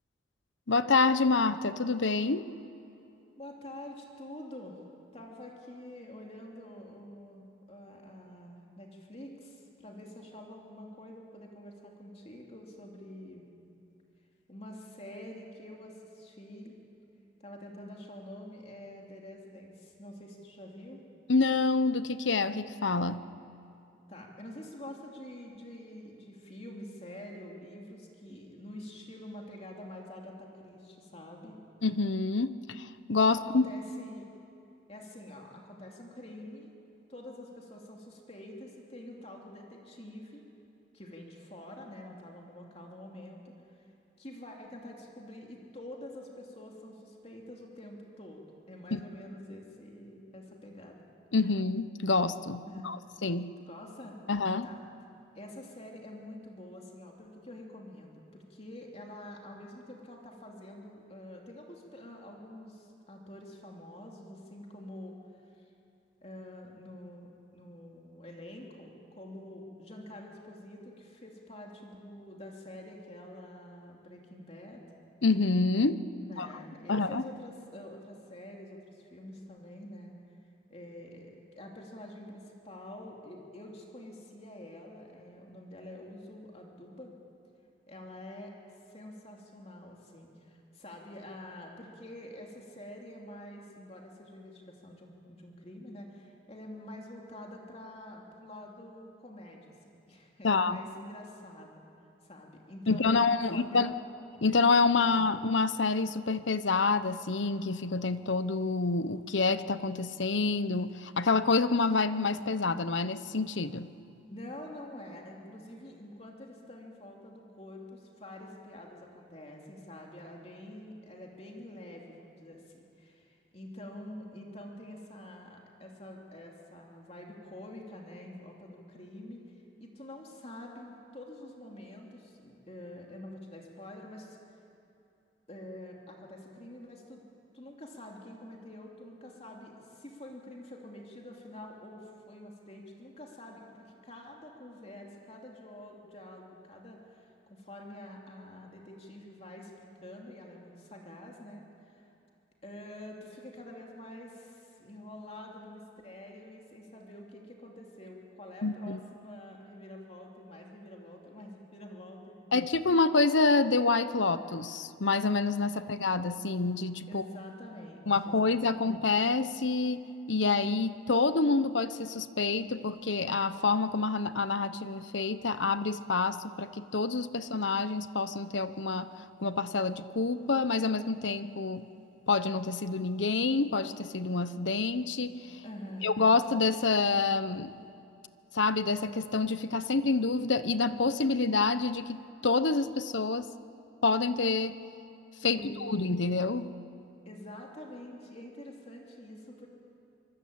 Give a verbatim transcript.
Boa tarde, Marta. Tudo bem? Boa tarde, tudo. Tava aqui olhando o, a, a Netflix para ver se achava alguma coisa para poder conversar contigo sobre uma série que eu assisti. Tava tentando achar o nome, é The Residence. Não sei se tu já viu. Não, do que que é? O que que fala? Tá, eu não sei se tu gosta de, de, de filme, série ou livros que no estilo uma pegada mais Agatha Christie, sabe? Uhum. Gosto. Acontece. É assim, ó, acontece um crime, todas as pessoas são suspeitas e tem o tal do detetive, que vem de fora, né, não estava no local no momento, que vai tentar descobrir e todas as pessoas são suspeitas o tempo todo. É mais ou menos esse essa pegada. Uhum. Gosto. É. Tu Sim. gosta? Tá. Aham. Essa série é muito boa, assim, ó. Por que que eu recomendo? Porque ela, ao mesmo tempo que ela tá fazendo, ah, tem alguns, ah, alguns atores famosos, assim, como no, no elenco, como Giancarlo Esposito, que fez parte do, da série aquela Breaking Bad, Uhum. né? Ele fez Aham. outras, eh, outras séries, outros filmes também, né? É, a personagem principal, e- eu desconhecia ela, é, o nome dela é Uso Aduba. Ela é sensacional, assim, sabe? Ah, porque essa série é mais, embora seja uma investigação de um, de um crime, né? Ela é mais voltada para o lado comédia, assim. Ela é Tá. mais engraçada, sabe? Então Então, não, então, conforme então não é uma, uma série super pesada, assim, que fica o tempo todo o que é que tá acontecendo. Aquela coisa com uma vibe mais pesada, não é nesse sentido. não, não é, né? Inclusive, enquanto eles estão em volta do corpo, várias piadas acontecem, sabe? Ela é bem, ela é bem leve, vamos dizer assim. Então, então tem essa, essa, essa vibe cômica, né, em volta do crime, e tu não sabe em todos os momentos, eh, eu não vou te dar spoiler, mas eh, acontece o crime, mas tu, tu nunca sabe quem cometeu, tu nunca sabe se foi um crime que foi cometido afinal ou foi um acidente, tu nunca sabe, porque cada conversa, cada dió- diálogo, cada, conforme a, a detetive vai explicando, e ela é muito sagaz, né? Eh, tu fica cada vez mais enrolado no mistério e sem saber o que que aconteceu, qual é a próxima reviravolta, e mais reviravolta, e mais reviravolta, É tipo entendeu? uma coisa The White Lotus, mais ou menos nessa pegada, assim, de tipo, uma Exatamente, coisa exatamente. acontece e aí todo mundo pode ser suspeito, porque a forma como a a narrativa é feita abre espaço para que todos os personagens possam ter alguma uma parcela de culpa, mas ao mesmo tempo pode não ter sido ninguém, pode ter sido um acidente. Eu Aham. gosto dessa, sabe, dessa questão de ficar sempre em dúvida e da possibilidade de que todas as pessoas podem ter feito tudo, entendeu? Exatamente. E é interessante isso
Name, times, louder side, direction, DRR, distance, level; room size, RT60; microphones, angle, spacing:
voice 1, 0.7-2.5 21.3-23.2 31.8-33.7 48.9-49.0 51.3-53.5 54.3-54.7 75.2-76.0 76.4-76.5 76.9-77.2 100.4-100.8 102.9-103.9 104.4-113.9 158.6-159.0 162.5-167.2 168.1-181.8 182.3-185.6 186.0-187.8 188.5-193.5 194.0-194.8 195.4-196.7, left 4 dB, 80° left, 13 dB, 0.9 m, -27 dB
voice 2, 3.4-4.8 5.1-13.5 14.5-16.7 17.4-21.0 24.1-31.6 33.3-34.2 34.9-36.7 37.1-40.4 40.9-43.9 44.2-48.4 48.7-51.0 52.7-53.0 53.6-54.2 54.6-54.8 55.3-65.2 65.4-65.7 66.2-74.8 76.2-80.1 80.7-87.1 87.9-88.5 88.9-101.7 102.2-103.9 105.0-105.1 114.3-129.5 129.8-134.4 135.5-137.2 137.5-152.1 152.6-162.7 165.9-166.0 167.1-169.0 185.6-186.3 195.4-196.0 197.2-199.7, left 1 dB, 35° left, 0 dB, 3.0 m, -47 dB
25.0 x 24.5 x 8.7 m, 2.6 s
head